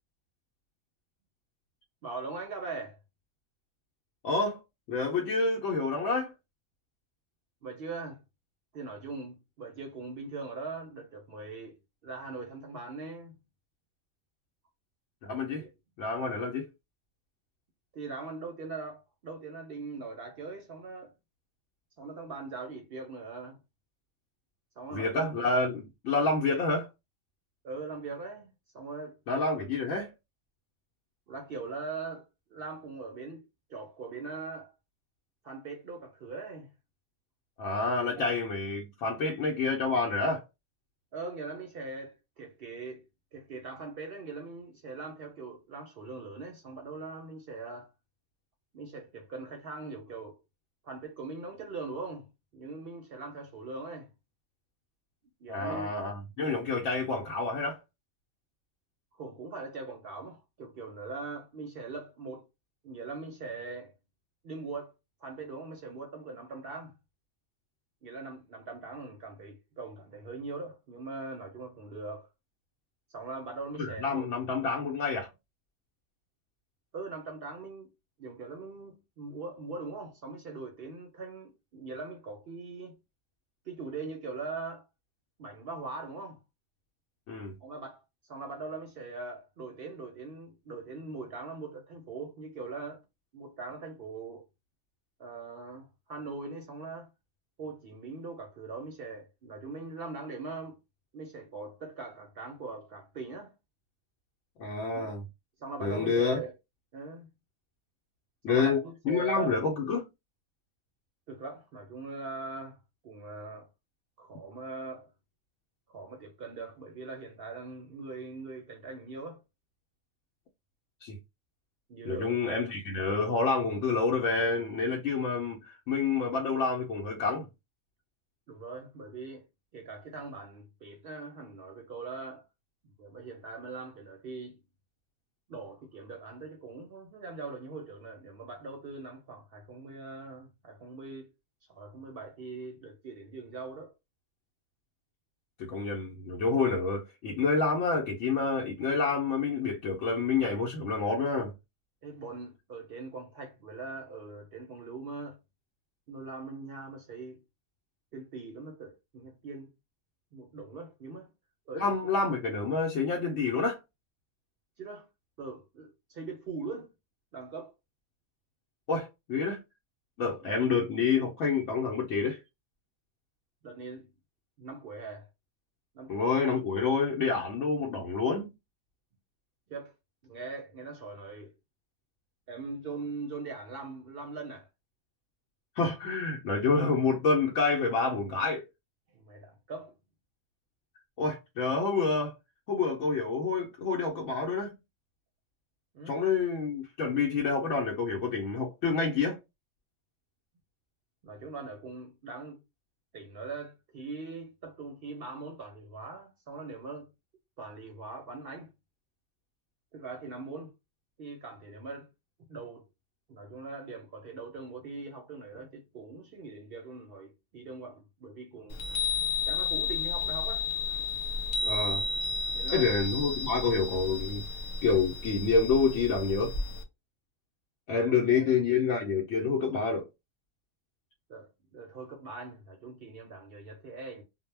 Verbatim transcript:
Bảo Long Anh gặp về. Ồ, vừa chứ có hiểu lắm đấy. Bữa trưa thì nói chung bữa trưa cũng bình thường ở đó, đợt trước mới ra Hà Nội thăm thằng bạn ấy. Làm gì? Ra ngoài này làm gì? Thì ra ngoài đầu tiên là đầu tiên là định nói ra chơi, xong nó xong nó thằng bạn giao cho ít việc nữa. Xong Việc á, là là làm việc đó hả? Ừ, làm việc đấy. Xong rồi Đã làm cái gì rồi thế? là kiểu là làm cùng ở bên job của bên uh, fanpage đâu các thứ ấy. À, là chạy mấy fanpage này kia cho bạn rồi á? Ờ, nghĩa là mình sẽ thiết kế thiết kế trang fanpage ấy, nghĩa là mình sẽ làm theo kiểu làm số lượng lớn ấy, xong bắt đầu là mình sẽ mình sẽ tiếp cận khách hàng, kiểu kiểu fanpage của mình nó chất lượng đúng không, nhưng mình sẽ làm theo số lượng ấy. Nghĩa là mình À, nhưng giống kiểu chạy quảng cáo à hay đó? cũng cũng phải là chạy quảng cáo mà, kiểu kiểu nữa là mình sẽ lập một, nghĩa là mình sẽ đi mua fanpage đúng không, mình sẽ mua tầm cỡ năm trăm trang, nghĩa là năm năm trăm trang cảm thấy cộng cảm thấy hơi nhiều đó, nhưng mà nói chung là cũng được. Xong là bắt đầu mình sẽ Làm năm trăm trang một ngày à? ừ năm trăm trang mình giống kiểu là mình mua mua đúng không, xong mình sẽ đổi tên thành, nghĩa là mình có cái cái chủ đề như kiểu là bánh và hóa đúng không. Ừ. Xong là bắt xong là bắt đầu là mình sẽ ờ, đổi tên đổi tên đổi tên mỗi trang là một thành phố, như kiểu là một trang là thành phố ờ, Hà Nội này, xong là Hồ Chí Minh đâu các thứ đó, mình sẽ nói chung mình làm đáng để mà mình sẽ có tất cả các trang của các tỉnh á. À, Xong là bắt đầu được mình được. sẽ ờ, xong là bắt Được. đầu mình Nhưng mà sẽ làm việc có cực á. cực lắm, nói chung là cũng ờ, khó mà khó mà tiếp cận được, bởi vì là hiện tại là người người cạnh tranh nhiều á, Gì? như Nói chung em thì cái đứa họ làm cũng từ lâu rồi về nên là chứ mà mình mà bắt đầu làm thì cũng hơi căng. đúng rồi, bởi vì kể cả cái thằng bạn Pete á, hắn nói với câu là nếu mà hiện tại mà làm cái đó thì đổ thì kiếm được ăn thôi, chứ cũng không làm giàu được như hồi trước nữa. Nếu mà bắt đầu từ năm khoảng hai không một hai không một sáu hai không một bảy thì được chỉ đến đường giàu đó. Thì công nhận nói chung hồi nữa ít người làm á, cái chi mà ít người làm mà mình biết trước là mình nhảy vô sớm là ngon á. Cái bọn ở trên Quảng Thạch với là ở trên Quảng Lưu mà nó làm bên nhà mà xây tiền tỷ đó, mà tự nghe tiền một đồng đó, nhưng mà ở Làm làm mấy cái nữa mà xây nhà tiền tỷ luôn á. chứ đó ở xây biệt phủ luôn, đẳng cấp. Ôi, ghê đấy. Đợt em đợt đi học hành căng thẳng bất trí đấy. Đợt này năm cuối hè, năm Đúng cuối rồi, năm cuối rồi, đề án đâu một đống luôn. tiếp nghe nghe nó sỏi nói em dồn dồn đề án làm làm lần à. Nói chung là một tuần cày phải ba bốn cái. Mày đẳng cấp. Ôi, đó hôm bữa hôm bữa cậu hiểu hồi hồi đi học cấp báo nữa đấy. Ừ. Xong rồi chuẩn bị thi đại học cái đoàn này cậu hiểu có tính học trường ngành gì á? Nói chung là nó cũng đang tính nó là thi tập trung thi ba môn toán lý hóa, xong rồi nếu mà toán lý hóa văn anh thực ra thì năm môn, thì cảm thấy nếu mà đầu nói chung là điểm có thể đầu trường một thì học trường này đó, chứ cũng suy nghĩ đến việc luôn hỏi thi trường ngoại, bởi vì cũng chắc là cũng định đi học đại học á. Ờ, Thế cái là để hôm ba cậu hiểu có kiểu kỷ niệm đô chi đáng nhớ. Em đợt đi tự nhiên là nhớ chuyện hồi cấp ba rồi. đợt, đợt thôi cấp ba nói chung kỷ niệm đáng nhớ nhất thì em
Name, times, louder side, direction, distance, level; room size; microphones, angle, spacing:
voice 1, 2.0-3.0 7.6-8.2 8.7-13.4 15.5-15.7 17.9-21.1 22.0-23.6 24.8-25.3 27.6-28.5 28.7-29.2 31.3-34.7 35.4-36.7 38.2-38.3 41.1-43.1 43.3-47.9 48.7-50.4 50.8-54.1 55.4-56.0 59.2-62.4 62.8-63.9 64.4-64.9 65.2-66.9 68.0-72.3 73.1-74.3 76.9-77.9 78.2-83.0 83.7-84.8 85.4-86.4 87.6-88.0 88.3-93.0 93.3-94.5 95.2-97.1 97.6-100.8 101.1-103.5 104.9-105.1 105.6-106.5 106.9-107.3 108.5-109.6 111.3-113.7 114.2-115.1 115.9-119.4 121.9-122.4 128.5-129.5 129.7-132.4 132.8-134.6 135.5-141.3 141.7-143.9 152.0-155.4 156.1-157.4 158.1-159.7 160.3-161.3 161.7-162.0 164.8-165.1 165.4-166.9 167.3-167.7 170.5-170.7 173.6-174.1 174.6-175.3 175.9-176.3 179.7-179.9 180.2-181.5 182.5-184.7 189.1-190.0 195.9-196.2 201.2-202.6 203.1-207.1 207.6-208.7 209.9-210.7 211.2-212.1 212.5-212.9 213.3-218.8 219.5-220.7 222.5-222.9 228.1-228.6 231.3-234.2, right 3 dB, 60° right, 0.6 m, -41 dB
voice 2, 4.2-4.6 4.9-6.3 15.2-15.6 16.0-16.7 24.9-26.9 29.3-30.1 37.6-40.4 55.5-57.8 73.8-75.3 87.3-87.5 104.6-105.2 105.8-106.4 108.4-108.8 109.0-110.1 121.0-121.2 122.0-127.5 145.6-151.5 161.7-163.8 168.9-169.6 170.2-172.4 176.1-178.5 185.8-188.6 191.2-192.4 192.7-194.7 196.1-199.4 221.6-222.0 222.7-224.4 224.8-226.6 227.9-230.1, left 4 dB, 80° left, 0.9 m, -28 dB
Chime, 218.7-226.8, left 4 dB, 60° left, 0.4 m, -32 dB
2.1 x 2.1 x 3.1 m
omnidirectional pair, 1.3 m